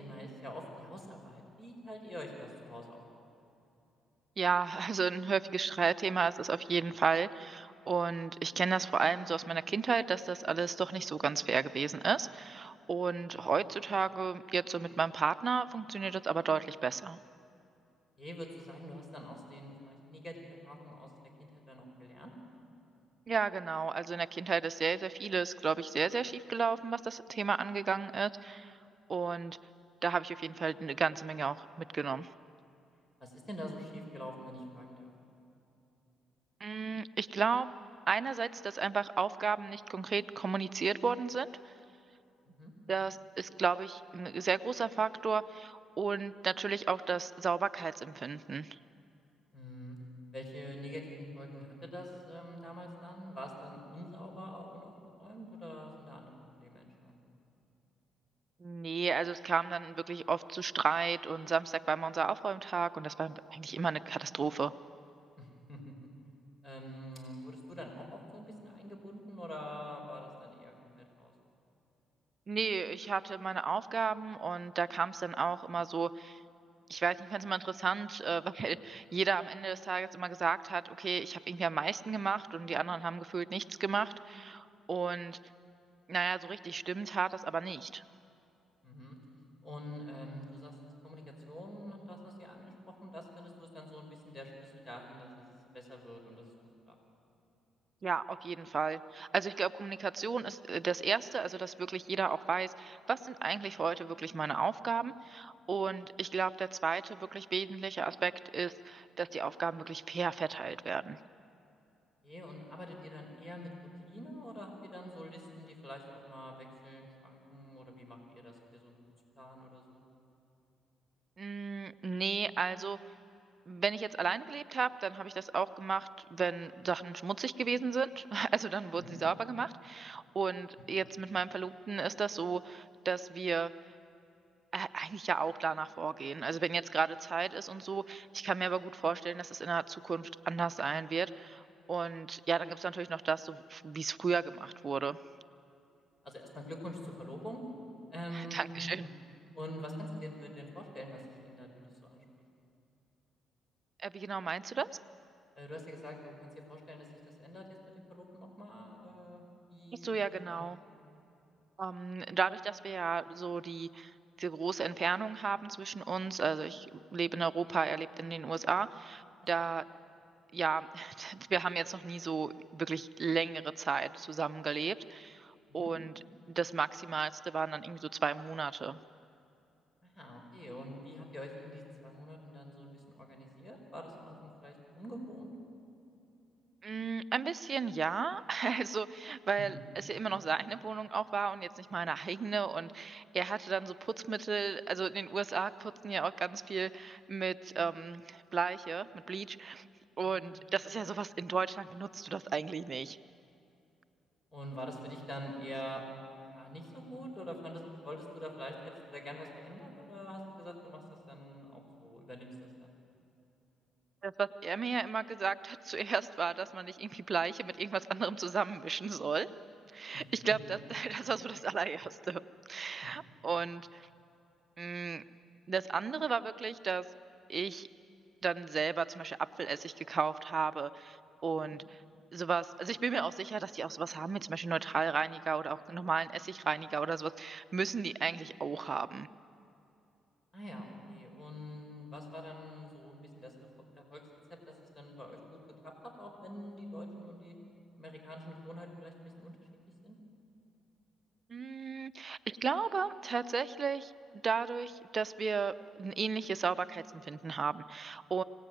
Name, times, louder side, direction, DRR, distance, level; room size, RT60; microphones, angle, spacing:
voice 1, 0.0-3.1 18.2-20.4 20.6-21.1 21.4-22.3 33.2-35.1 42.4-42.7 49.5-50.0 50.3-54.9 55.2-57.3 65.4-65.9 66.6-71.3 88.8-89.2 89.6-90.7 91.0-92.7 93.0-95.4 95.7-96.5 96.9-97.0 112.2-113.7 114.1-119.0 119.4-120.0 129.0-129.2 146.2-147.6 148.1-148.6 149.0-149.1 149.5-152.2 155.6-157.1 157.4-157.7 158.1-159.4 159.7-160.2 160.5-160.6 169.4-169.5 175.7-175.9 180.0-185.5 189.6-189.7 200.2-200.6 204.5-206.1 206.3-212.5 212.8-212.9 220.1-220.6 223.0-223.1 240.5-243.5 243.9-244.2 244.7-247.5 248.0-249.7 250.0-250.2, equal, 25° left, 2 dB, 4.9 m, -46 dB
voice 2, 4.4-17.2 23.3-28.8 29.1-29.6 30.0-32.3 36.6-37.7 38.1-41.7 42.9-48.8 58.6-64.7 72.5-76.4 76.9-85.4 86.1-88.0 98.0-111.2 121.4-123.0 123.7-133.7 134.7-141.6 141.9-145.2 148.3-149.1 154.0-154.9 159.9-160.8 161.8-164.1 164.4-169.8 170.5-176.1 176.5-179.0 186.8-199.8 200.2-203.2 214.2-219.5 219.9-222.4 222.7-224.1 224.8-225.2 225.7-227.0 227.5-227.9 228.4-231.2 231.4-232.0 232.3-239.3 251.5-254.1 254.4-255.7 256.0-258.4, right 5 dB, 40° right, 14 dB, 0.7 m, -34 dB
25.5 x 18.5 x 9.2 m, 2.7 s
cardioid pair, 90°, 0 cm